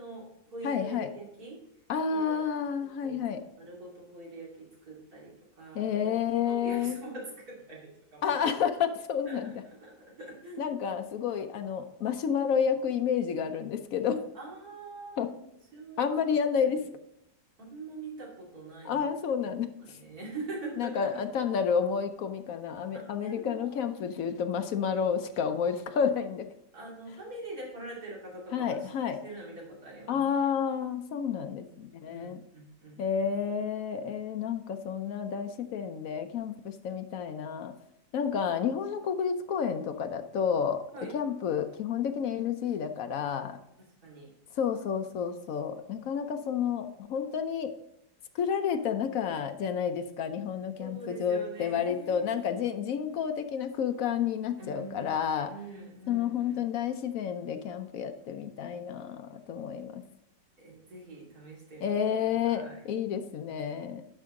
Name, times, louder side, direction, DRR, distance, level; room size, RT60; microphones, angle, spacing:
voice 1, 0.0-1.6 2.1-2.5 3.0-3.2 3.6-6.1 6.5-8.2 9.3-10.7 14.3-15.5 15.7-16.1 16.6-16.8 17.6-19.1 19.4-19.5 19.8-21.3 22.9-23.8 26.7-28.9 29.2-30.5 32.1-33.3 40.9-41.1 43.4-43.5 44.0-44.3 50.8-52.6 54.6-56.6 60.6-61.9 62.2-62.8, right 2 dB, 50° right, -3 dB, 3.1 m, -44 dB
voice 2, 0.6-1.1 1.9-3.4 5.7-7.0 8.2-9.6 10.6-14.2 15.2-15.3 16.0-16.8 18.8-19.7 20.8-26.5 28.5-29.2 30.1-32.4 33.0-37.7 38.1-40.8 41.1-43.6 44.6-47.7 48.4-55.5 56.1-60.0 61.8-64.0, left 7 dB, 65° left, 7 dB, 0.8 m, -30 dB
11.5 x 5.6 x 3.7 m, 0.82 s
omnidirectional pair, 2.1 m